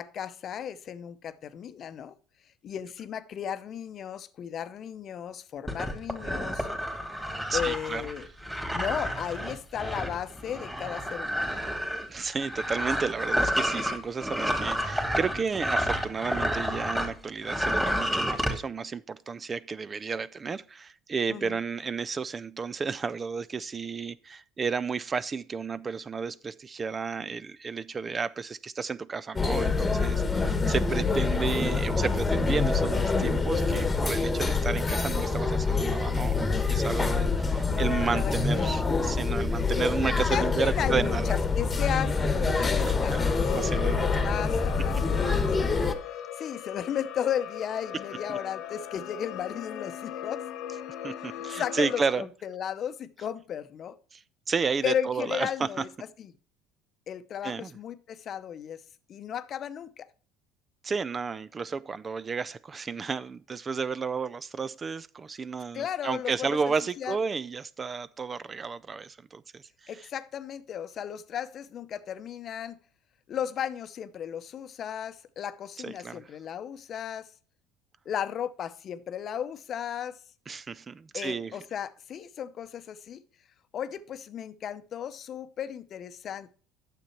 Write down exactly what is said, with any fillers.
casa, ese nunca termina, ¿no? Y encima criar niños, cuidar niños, formar niños, Sí, claro. eh, no, ahí está la base de cada ser humano. Sí, totalmente, la verdad es que sí, son cosas a las que creo que afortunadamente ya en la actualidad se le da mucho más peso, más importancia que debería de tener, eh, pero Ujú. en en esos entonces, la verdad es que sí era muy fácil que una persona desprestigiara el el hecho de: "Ah, pues es que estás en tu casa", ¿no? Entonces, se pretende, o se pretendía en esos tiempos que por el hecho de estar en casa no estabas haciendo nada, ¿no? Y saben, el mantener, sí, ¿no? El mantener una casa limpia era También hay cosa de nada. muchas que se hacen, ¿verdad? También No sé, no. basta que sí, se duermen todo el día y media hora antes que llegue el marido y los hijos, Sí, saquen los claro. congelados y compер, ¿no? Sí, hay de Pero en todo, la general no es así. El trabajo es Eh. muy pesado y es y no acaba nunca. Sí, no, incluso cuando llegas a cocinar después de haber lavado los trastes, cocinas, Claro, aunque los sea vuelves algo a ensuciar. básico, y ya está todo regado otra vez, entonces Exactamente, o sea, los trastes nunca terminan, los baños siempre los usas, la Sí, cocina claro. siempre la usas, la ropa siempre la usas, eh, Sí. o sea, sí, son cosas así. Oye, pues me encantó, superinteresan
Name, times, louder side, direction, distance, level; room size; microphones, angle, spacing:
voice 1, 0.0-2.1 2.6-6.7 7.5-8.3 8.7-11.7 21.3-21.6 37.6-38.7 40.3-46.0 46.4-50.4 51.2-54.0 54.8-55.9 56.2-56.3 57.1-60.1 65.7-67.2 69.9-72.8 73.3-77.3 78.1-80.2 81.1-83.2 83.7-86.5, left 9 dB, 45° left, 0.7 m, -35 dB
sound 1, 5.7-17.1 17.4-18.5, equal, 5° right, 2.2 m, -30 dB
voice 2, 7.5-8.1 12.1-41.4 42.9-43.2 43.5-44.1 48.3-48.4 51.0-52.3 54.1-55.9 57.4-57.7 60.8-69.6 70.0-70.1 75.8-76.2 80.5-81.6, right 5 dB, 30° right, 0.4 m, -32 dB
sound 2, 29.4-45.9, left 4 dB, 20° left, 1.3 m, -26 dB
sound 3, 36.0-52.1, left 9 dB, 70° left, 1.0 m, -41 dB
9.0 x 6.9 x 4.2 m
supercardioid pair, 85°, 0 cm